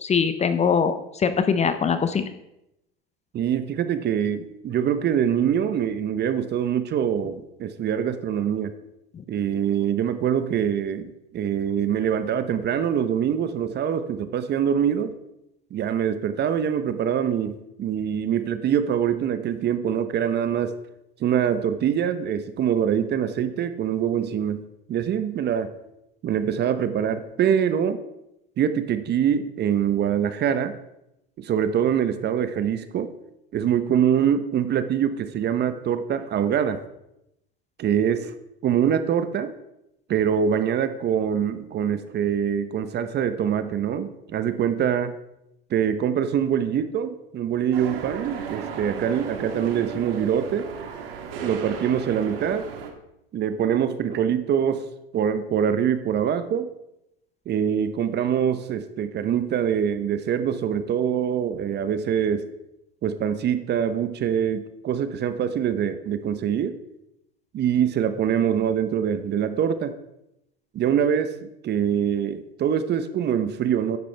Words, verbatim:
sí tengo cierta afinidad con la cocina. Y fíjate que yo creo que de niño me, me hubiera gustado mucho estudiar gastronomía. Eh, yo me acuerdo que eh, me levantaba temprano los domingos o los sábados que mis papás iban dormidos, ya me despertaba, ya me preparaba mi, mi, mi platillo favorito en aquel tiempo, ¿no? Que era nada más una tortilla, es como doradita en aceite con un huevo encima. Y así me la, me la empezaba a preparar. Pero fíjate que aquí en Guadalajara, sobre todo en el estado de Jalisco, es muy común un platillo que se llama torta ahogada, que es como una torta, pero bañada con, con, este, con salsa de tomate, ¿no? Haz de cuenta, te compras un bolillito, un bolillo, un pan, este, acá, acá también le decimos virote, lo partimos a la mitad, le ponemos frijolitos por, por arriba y por abajo, eh, compramos este, carnita de, de cerdo, sobre todo, eh, a veces pues pancita, buche, cosas que sean fáciles de, de conseguir, y se la ponemos, ¿no?, dentro de, de la torta. Ya una vez que todo esto es como en frío, ¿no?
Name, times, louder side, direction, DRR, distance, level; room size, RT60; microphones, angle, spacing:
voice 1, 0.0-2.3, left 6 dB, 25° left, 10 dB, 0.7 m, -22 dB
voice 2, 3.3-8.7 9.3-15.1 15.7-20.7 21.2-24.6 24.9-25.7 26.2-28.0 28.6-30.7 31.4-33.1 33.5-36.8 37.8-38.3 38.6-39.5 40.1-45.1 45.7-50.7 51.4-52.7 53.3-54.8 55.1-56.7 57.5-62.5 63.0-66.7 67.5-69.9 70.7-71.3 71.6-74.0, right 8 dB, 35° right, 11 dB, 0.8 m, -24 dB
sound 1, 47.7-52.9, right 6 dB, 80° right, 1.4 m, -35 dB
10.5 x 8.6 x 3.3 m, 0.86 s
hypercardioid pair, 100°, 29 cm